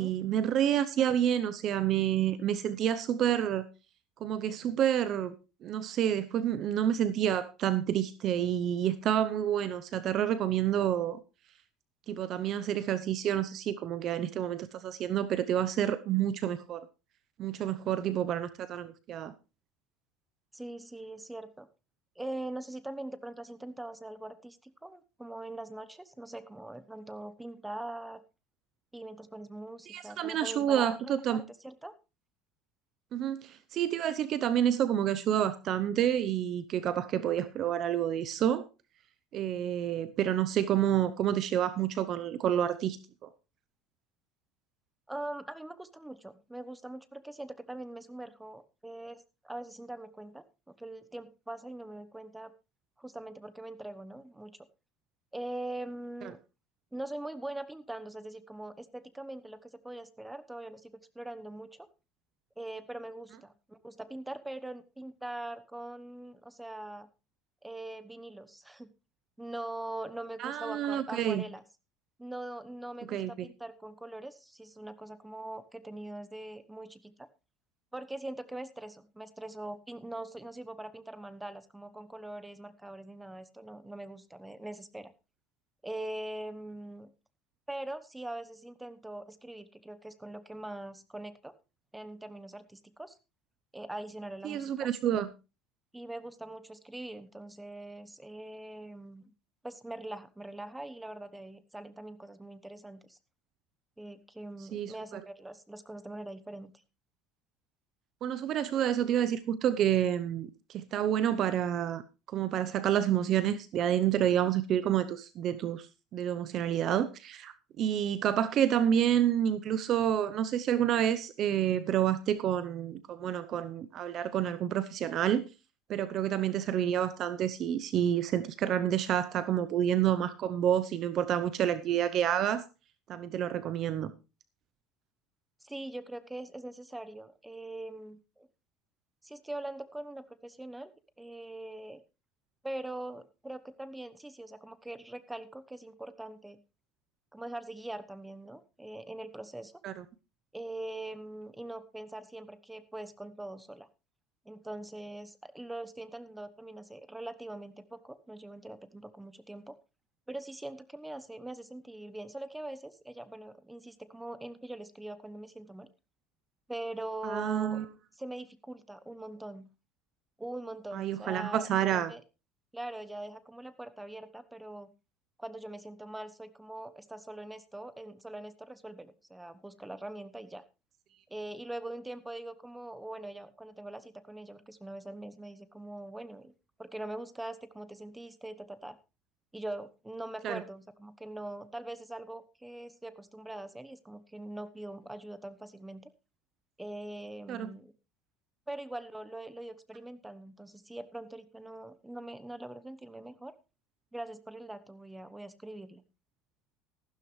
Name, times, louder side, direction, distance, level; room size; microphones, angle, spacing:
voice 1, 0.0-3.6 4.2-5.3 5.6-11.2 12.1-16.8 17.4-19.3 29.9-31.4 33.1-38.6 39.3-43.0 43.2-43.3 70.4-71.4 73.1-73.5 94.4-95.3 104.7-105.2 108.2-112.0 112.3-115.9 116.1-125.4 125.9-132.6 133.1-134.1 149.8-150.0 167.2-167.8 170.9-172.1 190.4-190.6 197.5-197.7, right 10 dB, 45° right, 0.7 m, -29 dB
voice 2, 20.5-21.7 22.2-28.2 28.9-31.9 45.1-52.5 53.0-54.5 55.3-56.4 56.9-61.9 62.6-67.1 67.6-68.9 69.4-71.6 72.2-77.1 77.9-85.1 85.8-87.1 87.7-91.5 91.9-93.1 93.7-94.9 95.9-99.3 99.6-103.2 104.0-106.7 135.6-138.5 139.2-140.9 141.2-142.0 142.6-146.6 147.3-149.8 150.5-153.9 154.4-159.7 160.3-165.9 166.7-167.8 168.2-169.7 170.4-172.2 172.7-174.9 175.4-180.6 181.3-186.5 186.8-189.0 189.5-196.1 196.8-197.9 198.7-203.5 204.1-206.0, right 1 dB, 5° right, 1.1 m, -42 dB
14.5 x 12.0 x 3.2 m
cardioid pair, 140°, 0 cm